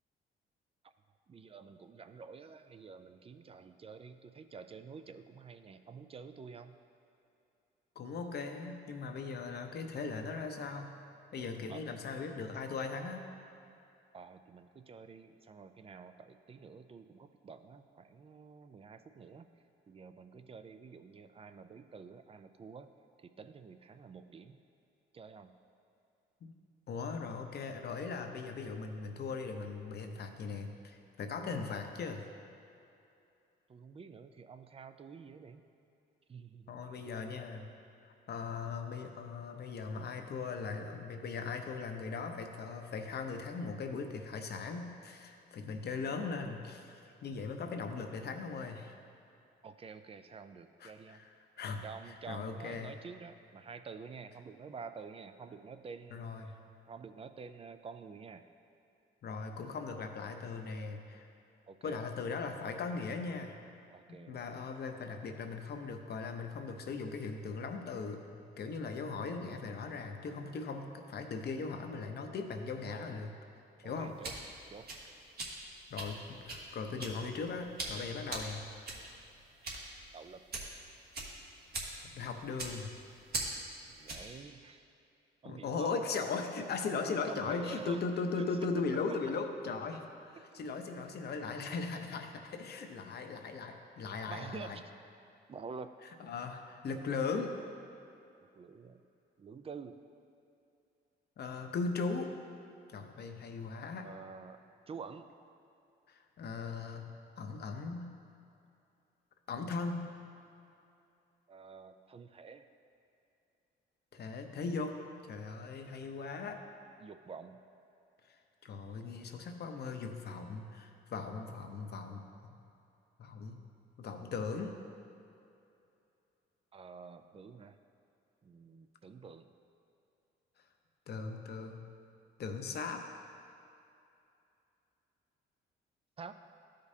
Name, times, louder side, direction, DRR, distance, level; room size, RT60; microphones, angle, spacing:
voice 1, 1.3-6.8 11.7-11.8 14.1-19.5 19.9-22.9 23.2-24.6 25.1-25.5 33.7-35.6 36.3-36.8 49.6-51.2 51.8-56.5 56.9-58.4 61.7-62.0 63.9-64.6 73.8-74.3 74.7-74.9 80.1-80.4 83.9-84.8 85.4-86.0 87.3-88.0 88.4-88.5 90.5-90.6 94.3-94.8 95.5-95.9 98.6-99.0 99.4-100.0 104.0-104.6 104.9-105.3 111.5-112.7 117.0-117.6 126.7-127.8 128.4-129.5 136.2-136.4, right 5 dB, 30° right, 10 dB, 0.4 m, -49 dB
voice 2, 8.0-10.9 11.3-13.3 26.4-26.5 26.9-32.2 36.7-37.7 38.0-48.9 50.8-53.0 56.1-56.5 59.2-61.3 61.8-63.5 64.1-73.3 73.8-74.2 75.9-78.6 82.0-82.9 85.4-94.8 96.0-97.6 101.4-102.3 102.9-104.1 106.1-107.1 107.4-108.1 109.5-110.0 114.1-115.0 115.2-116.6 118.6-122.5 123.2-123.6 124.0-124.8 131.1-131.8 132.4-133.1, left 4 dB, 55° left, 5 dB, 0.8 m, -39 dB
sound 1, 73.9-84.4, right 2 dB, 50° right, 1.5 m, -42 dB
13.0 x 5.1 x 2.7 m, 2.7 s
cardioid pair, 90°, 20 cm